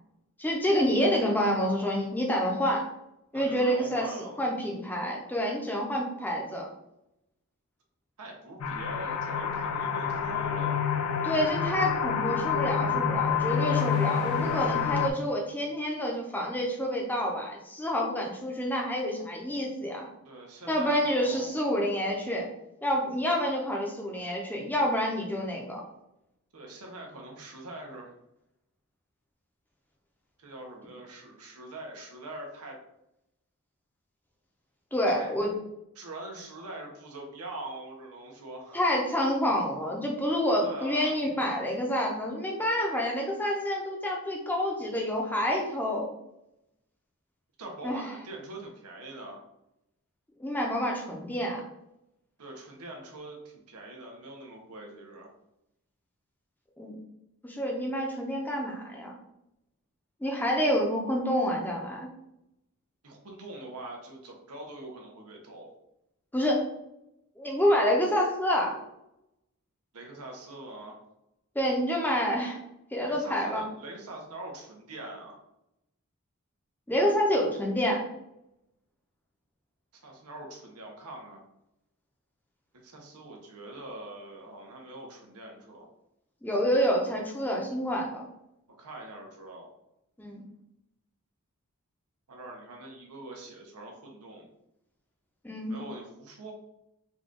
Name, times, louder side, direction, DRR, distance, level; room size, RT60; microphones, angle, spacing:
voice 1, 0.4-2.9 3.3-6.7 11.2-20.1 20.7-22.5 22.8-25.8 34.9-35.5 38.7-46.1 47.8-48.1 50.4-51.6 56.8-57.0 57.4-59.1 60.2-62.1 66.3-66.7 67.4-68.8 71.5-72.6 72.9-73.7 76.9-78.0 86.4-88.3 90.2-90.4 95.4-95.7, equal, 10° left, -1 dB, 0.7 m, -28 dB
voice 2, 3.3-4.4 8.2-10.8 20.2-21.5 26.5-28.1 30.4-32.8 35.1-35.3 36.0-38.8 40.6-41.2 47.6-49.4 52.4-55.3 63.0-65.7 69.9-71.0 73.1-75.4 79.9-81.4 82.8-85.9 88.8-89.7 92.3-94.5 95.7-96.5, right 2 dB, 85° right, 0 dB, 1.0 m, -43 dB
sound 1, 8.6-15.1, left 7 dB, 75° left, 0.4 m, -28 dB
4.0 x 2.5 x 3.7 m, 0.84 s
head